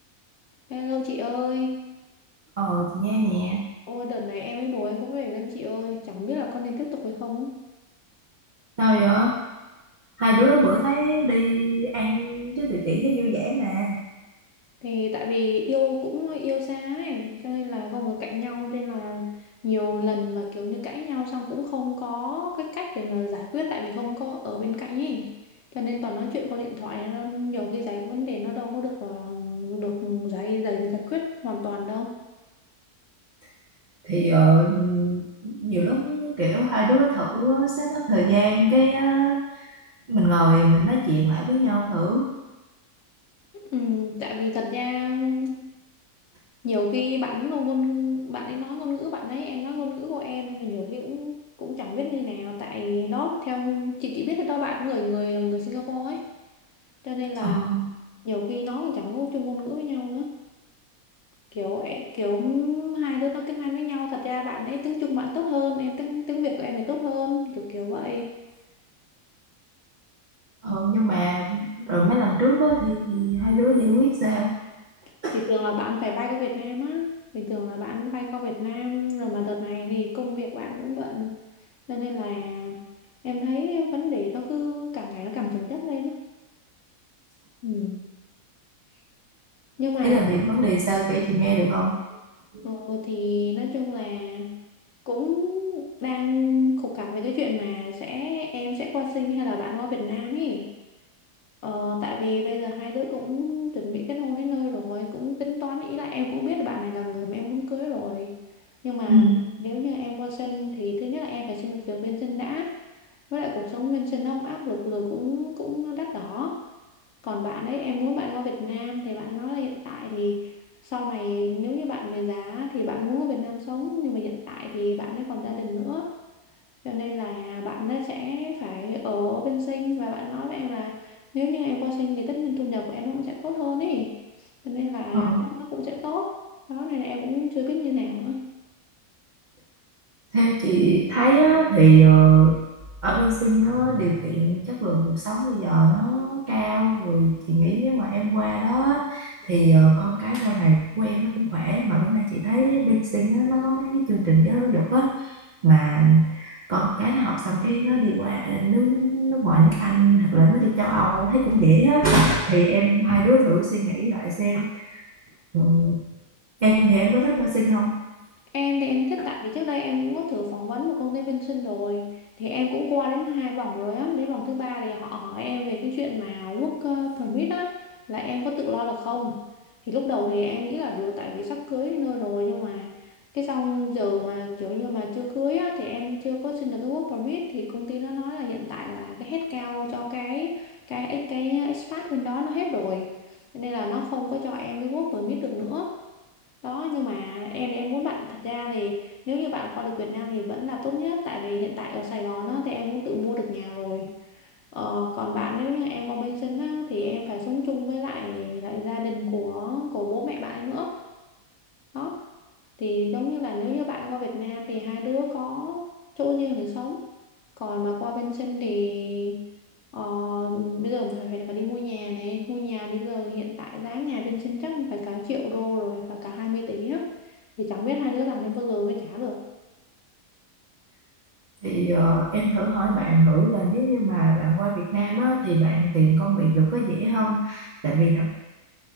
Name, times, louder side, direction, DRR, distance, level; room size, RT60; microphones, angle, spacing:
voice 1, 0.7-1.8 3.9-7.5 14.8-19.3 19.6-25.3 25.7-32.1 43.7-45.6 46.6-56.2 57.0-57.6 58.2-60.3 61.5-68.3 75.3-81.4 81.9-82.8 83.2-86.2 87.6-88.0 89.8-90.2 92.6-94.5 95.1-100.7 101.6-108.3 108.8-109.3 109.6-112.7 113.3-116.6 117.2-120.5 120.9-126.1 126.8-131.0 131.3-134.1 134.6-136.3 136.7-138.4 168.5-172.1 172.4-177.7 178.1-179.4 179.9-182.9 183.3-193.1 193.5-195.9 196.6-204.1 204.7-210.9 211.9-212.2 212.8-215.9 216.2-217.0 217.6-219.4 219.9-227.1 227.6-229.4, left 5 dB, 60° left, 1 dB, 0.8 m, -29 dB
voice 2, 2.6-3.7 8.8-9.4 10.2-14.0 34.0-39.8 40.1-42.3 57.4-57.9 70.6-74.5 75.2-75.4 90.0-92.0 92.5-92.7 109.1-109.5 135.1-135.5 140.3-142.6 143.0-155.4 155.6-165.0 165.5-166.0 166.6-168.0 169.2-169.3 231.6-238.3, right 2 dB, 85° right, -5 dB, 0.4 m, -20 dB
5.4 x 2.2 x 4.4 m, 1.1 s
omnidirectional pair, 1.6 m